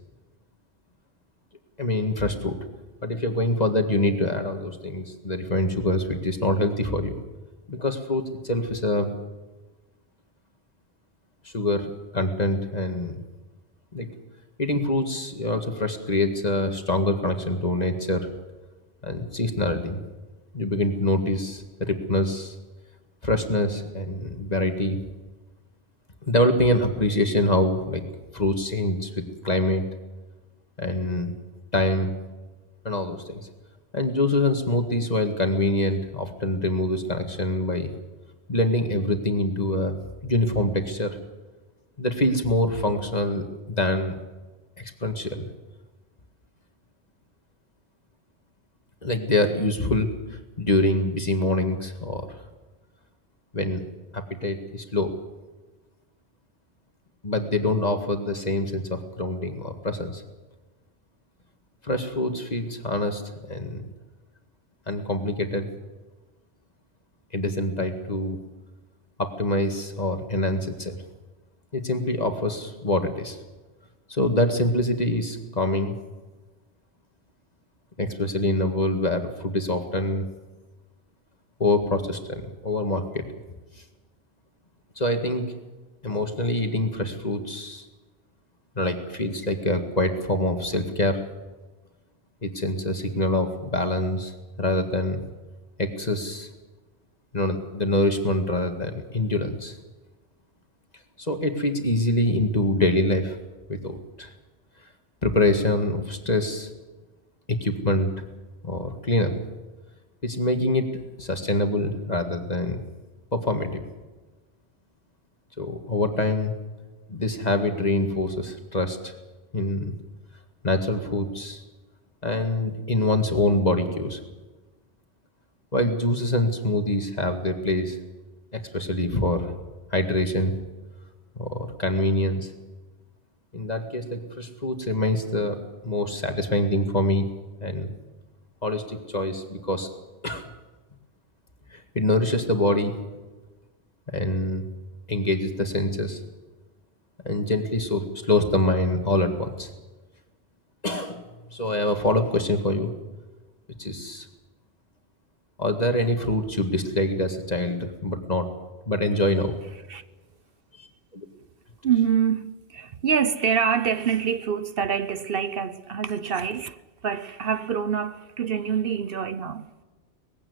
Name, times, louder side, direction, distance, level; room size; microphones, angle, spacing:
voice 1, 1.8-2.6 3.0-7.2 7.7-9.1 11.5-13.2 13.9-14.1 14.6-18.3 19.0-20.0 20.5-22.6 23.2-25.0 26.3-28.0 28.3-29.8 30.8-31.3 31.7-32.2 32.8-33.5 33.9-37.9 38.5-40.0 40.2-41.2 42.0-44.1 44.8-45.4 49.0-50.1 50.6-52.3 53.5-53.8 54.1-55.1 57.2-60.2 61.8-63.2 63.5-63.8 64.9-65.7 67.3-68.4 69.2-71.0 71.7-73.4 74.1-76.0 78.0-80.3 81.6-83.2 85.0-85.5 86.0-87.9 88.8-91.2 92.4-94.3 94.6-95.2 95.8-96.5 97.3-99.8 101.2-103.4 103.7-104.3 105.2-106.7 107.5-108.2 108.6-109.4 110.2-110.9 111.2-112.8 113.3-113.8 115.6-116.6 117.1-119.1 119.5-119.9 120.6-121.6 122.2-124.2 125.7-128.0 128.5-129.5 129.9-130.5 131.4-132.5 133.5-135.6 135.8-137.3 137.6-137.9 138.6-139.9 140.2-140.5 141.7-143.0 144.1-144.7 145.1-146.2 147.3-149.7 150.8-151.2 151.5-152.9 153.8-154.3 155.6-158.5 158.9-159.6 160.8-160.9 161.1-161.2, left 1 dB, 35° left, 2.0 m, -25 dB
voice 2, 161.8-166.8 167.0-169.7, right 7 dB, 60° right, 1.0 m, -25 dB
20.0 x 16.0 x 9.7 m
omnidirectional pair, 1.1 m